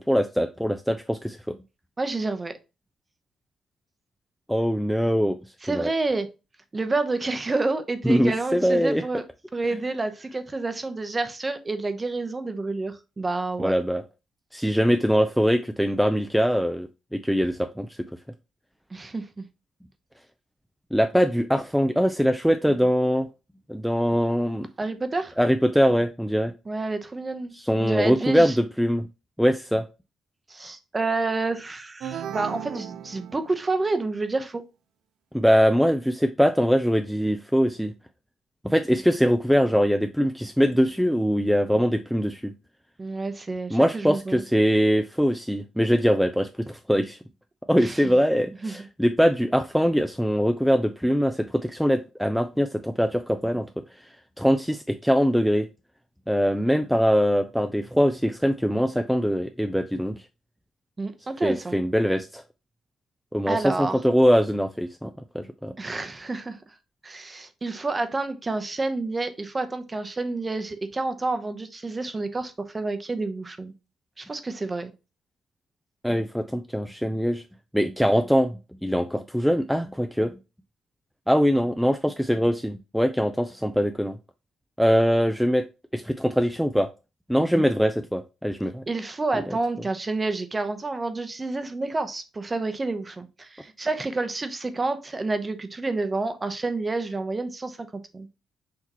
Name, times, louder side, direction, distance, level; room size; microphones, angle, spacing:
voice 1, 0.0-1.5 4.5-5.4 5.7-5.9 8.1-9.0 13.6-14.0 14.5-17.9 20.9-23.3 23.7-24.7 25.4-26.5 27.5-29.1 29.4-29.8 35.3-37.9 38.6-42.5 43.7-47.2 47.7-53.7 54.4-55.7 56.3-60.2 61.4-62.4 63.3-65.7 76.0-77.4 77.7-80.3 81.3-84.2 84.8-85.7 85.9-86.9 87.3-88.8 89.3-89.6, equal, ahead, 0.3 m, -22 dB
voice 2, 2.0-2.6 5.6-6.3 6.7-9.2 9.5-13.7 18.9-19.5 24.8-25.4 26.7-27.5 27.8-28.6 30.5-34.6 43.0-44.4 47.8-48.2 48.6-48.7 61.0-61.8 63.5-64.0 65.8-66.7 67.0-73.7 74.2-74.9 88.9-97.9 98.1-98.3, right 3 dB, 25° right, 0.7 m, -29 dB
sound 1, 32.0-33.8, right 9 dB, 75° right, 0.4 m, -36 dB
5.9 x 2.9 x 2.9 m
cardioid pair, 90°, 0 cm